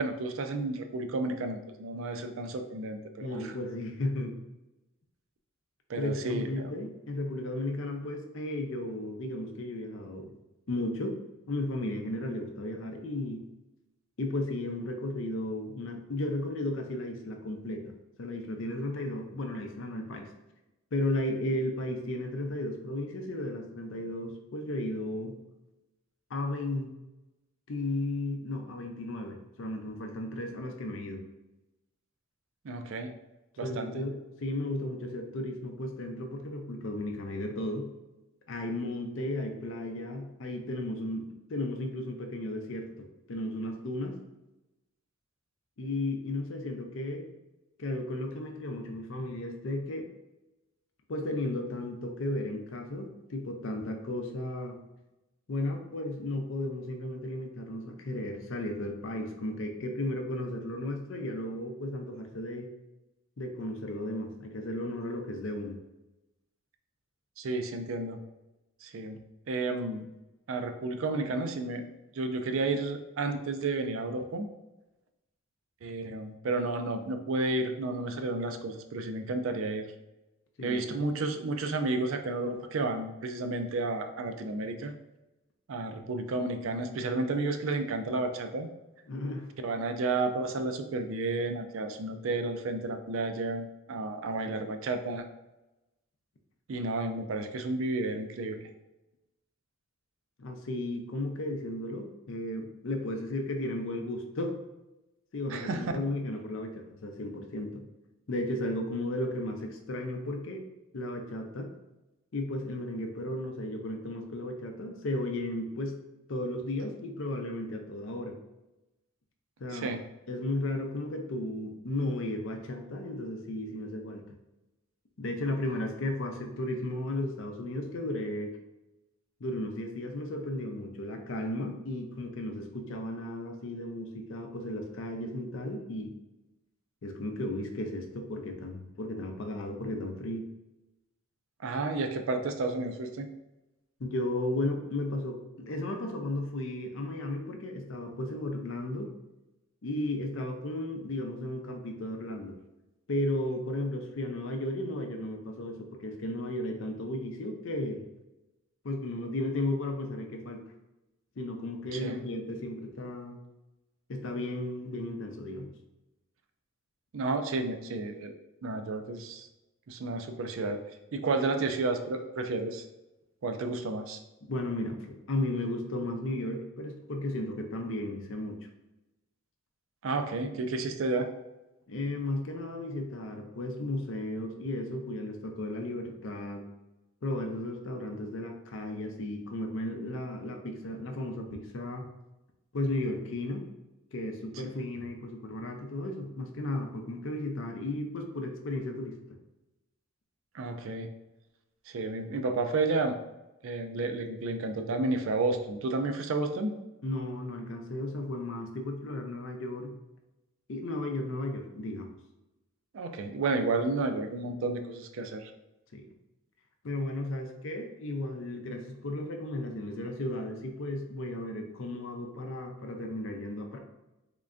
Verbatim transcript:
Bueno, tú estás en República Dominicana, entonces no, no debe ser tan sorprendente, pero, Ah, pues sí. pero sí, Precisamente en República Dominicana, pues eh, yo, digamos que yo he viajado mucho. A mi familia en general le gusta viajar y, y pues sí, hemos recorrido una, yo he recorrido casi la isla completa. O sea, la isla tiene treinta y dos, bueno, la isla no el país, pero la i- el país tiene treinta y dos provincias y de las treinta y dos pues yo he ido a veinte, no, a veintinueve. Solamente me faltan tres a las que no he ido. ok, Pues me gusta, bastante. sí, me gusta mucho hacer turismo pues dentro porque en República Dominicana hay de todo. Hay monte, hay playa, ahí tenemos un, tenemos incluso un pequeño desierto, tenemos unas dunas y, y no sé, siento que, que algo con lo que me crió mucho mi familia es de que pues teniendo tanto que ver en casa, tipo tanta cosa buena, pues no podemos simplemente limitarnos a querer salir del país, como que hay que primero conocer lo nuestro y ya luego pues antojarse de, de conocer lo demás, hay que hacerle honor a lo que es de uno. Sí, sí entiendo. Sí. Em, a República Dominicana, sí me, yo, yo quería ir antes de venir a Europa, eh, pero no, no, no pude ir, no, no me salieron las cosas, pero sí me encantaría ir. He Sí, visto muchos, muchos amigos acá en Europa que van precisamente a, a Latinoamérica, a República Dominicana, especialmente amigos que les encanta la bachata, que van allá a pasarla súper bien, a quedarse en un hotel al frente de la playa, a, a bailar bachata. Y no, me parece que es un vividero increíble. así como que diciéndolo, eh, le puedes decir que tienen buen gusto si vas a República Dominicana por la bachata, o sea, cien por ciento. De hecho, es algo como de lo que más extraño porque la bachata y pues el merengue, pero no sé, yo conecto más con la bachata, se oyen pues todos los días y probablemente a toda hora. O sea, Sí, es muy raro como que tú no oír bachata, entonces sí, sí me hace falta. De hecho, la primera vez que fue a hacer turismo a los Estados Unidos, que duré, duré unos diez días, me sorprendió mucho la calma y como que no se escuchaba nada así de música pues en las calles ni tal. Y es como que, uy, ¿qué es esto? ¿Por qué tan, por qué tan apagado? ¿Por qué tan frío? ah, ¿y a qué parte de Estados Unidos fuiste? Yo, bueno, me pasó, eso me pasó cuando fui a Miami porque estaba pues en Orlando y estaba como, en, digamos, en un campito de Orlando. Pero, por ejemplo, fui a Nueva York y en Nueva York no me pasó eso porque es que en Nueva York hay tanto bullicio que pues uno no tiene tiempo para pensar en qué falta, sino como que el Sí, ambiente siempre está, está bien, bien intenso, digamos. no, sí, me- sí, eh, Nueva York es, es una super ciudad. ¿Y cuál de las diez ciudades pre- prefieres? ¿Cuál te gustó más? Bueno, mira, a mí me gustó más New York, pero es porque siento que también hice mucho. Ah, ok, ¿qué, qué hiciste allá? Eh, más que nada visitar pues museos y eso, fui a la Estatua de la Libertad, probé esos restaurantes de la calle, así, comerme la, la pizza, la famosa pizza pues neoyorquina, que es súper Sí. fina y pues súper barata y todo eso. Más que nada fue como que visitar y pues pura experiencia turista. Ah, ok, sí, mi, mi papá fue allá, eh, le, le, le encantó también y fue a Boston. ¿Tú también fuiste a Boston? No, no alcancé, o sea, fue más tipo explorar Nueva York y Nueva York, Nueva York, digamos. Ok, bueno, igual en Nueva York hay un montón de cosas que hacer. Sí. Pero bueno, ¿sabes qué? Igual, gracias por las recomendaciones de las ciudades y pues voy a ver cómo hago para, para terminar yendo a Praga.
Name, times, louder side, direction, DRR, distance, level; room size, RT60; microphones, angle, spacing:
voice 1, 0.0-3.5 5.9-6.7 32.6-33.1 33.6-34.0 67.4-68.2 68.8-69.2 69.5-70.0 70.5-71.8 72.1-74.5 75.8-79.9 80.6-84.9 85.7-88.7 89.6-95.3 96.7-98.7 105.5-105.8 119.7-120.0 141.6-143.3 161.9-162.2 167.1-168.3 168.6-169.5 169.9-170.8 171.1-172.8 173.4-174.2 180.0-181.3 200.5-201.1 201.9-203.2 203.6-206.8 212.9-215.5, right 3 dB, 70° right, 7 dB, 0.4 m, -31 dB
voice 2, 3.2-4.4 6.0-10.3 10.7-11.2 11.5-13.4 14.2-17.9 18.2-20.3 20.9-25.4 26.3-26.9 27.7-31.2 33.6-37.9 38.5-44.2 45.8-47.3 47.8-50.1 51.1-54.8 55.5-62.7 63.4-65.8 80.6-81.0 89.1-89.5 100.4-104.6 105.3-107.8 108.3-110.6 110.9-111.7 112.3-115.9 116.3-118.4 119.6-119.9 120.3-124.2 125.2-128.5 129.4-136.1 137.0-140.5 144.0-149.1 149.8-152.6 153.1-158.0 158.8-160.6 161.4-163.4 164.1-165.7 174.5-178.6 181.9-186.6 187.2-192.1 192.7-193.7 194.1-199.2 207.0-209.9 210.7-212.1 215.9-216.0 216.8-223.8, left 1 dB, 65° left, 3 dB, 0.5 m, -34 dB
3.7 x 3.2 x 2.5 m, 0.98 s
head